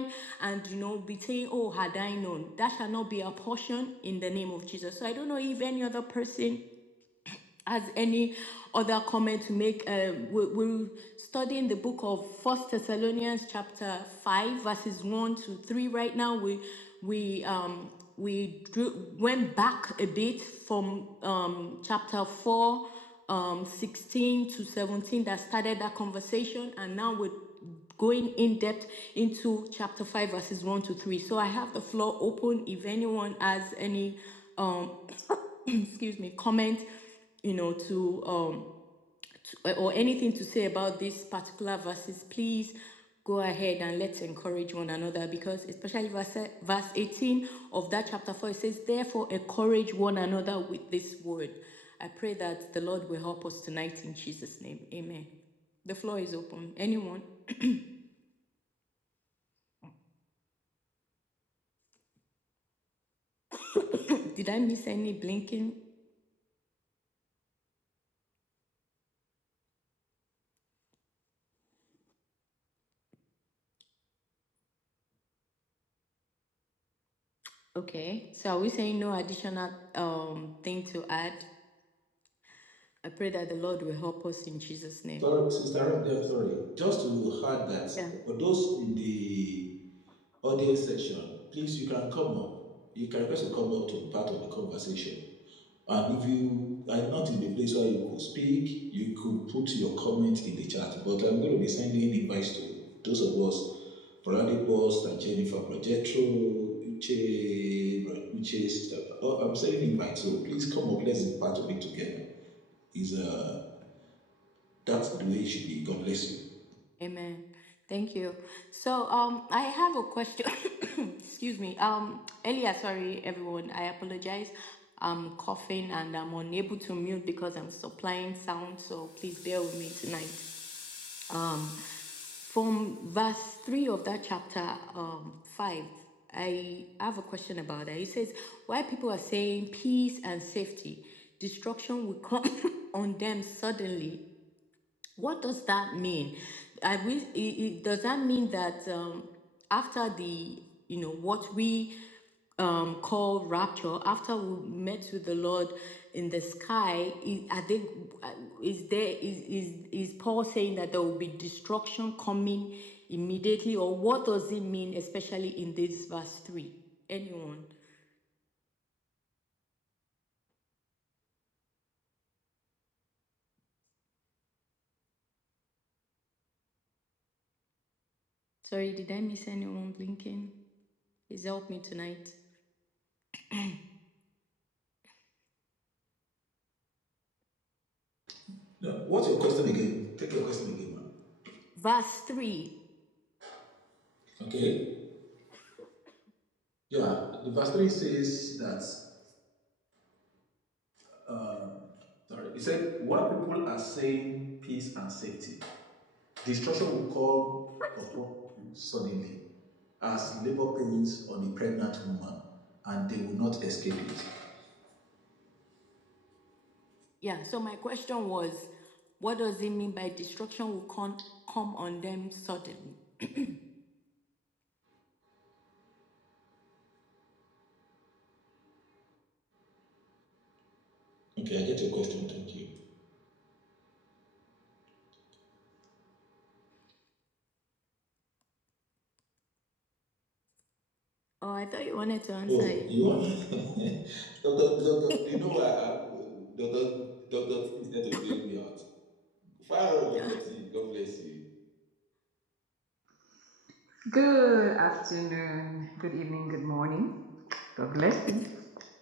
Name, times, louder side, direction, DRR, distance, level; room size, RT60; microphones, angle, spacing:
voice 1, 0.0-6.6 7.3-7.4 7.7-17.9 18.2-27.3 27.6-35.4 35.7-37.2 37.4-38.6 39.4-55.3 55.9-57.8 63.5-65.7 77.7-81.4 82.5-82.7 83.0-85.2 88.0-88.1 117.0-122.2 122.4-130.3 131.3-132.1 132.4-135.9 136.3-144.2 145.2-149.3 149.7-150.6 150.9-152.2 152.6-166.7 167.1-167.6 178.7-180.5 181.3-182.2 183.5-183.8 191.8-192.7 195.5-195.9 207.8-208.2 217.2-218.7 219.2-221.2 221.5-222.9 223.2-223.6 241.4-242.9 248.1-248.4 250.2-250.4, left 1 dB, 10° left, 9 dB, 0.4 m, -33 dB
voice 2, 85.2-88.0 88.3-89.6 90.4-92.5 92.9-95.2 95.5-95.6 95.9-102.8 103.0-112.2 112.9-113.6 114.9-116.4 188.8-191.0 191.4-191.6 193.4-193.6 194.4-194.8 196.9-199.0 201.1-201.7 202.3-205.7 206.4-207.5 208.2-208.3 208.6-209.3 210.0-212.4 212.8-214.5 231.4-232.7 242.5-247.0 247.3-248.7 249.7-251.4, equal, 80° right, 0 dB, 2.4 m, -31 dB
sinking turning on and off, 127.9-128.3 128.8-135.1, left 5 dB, 25° left, 1.7 m, -47 dB
voice 3, 254.0-257.1 257.8-258.4, right 3 dB, 65° right, 6 dB, 0.7 m, -28 dB
10.5 x 7.2 x 5.5 m, 1.3 s
head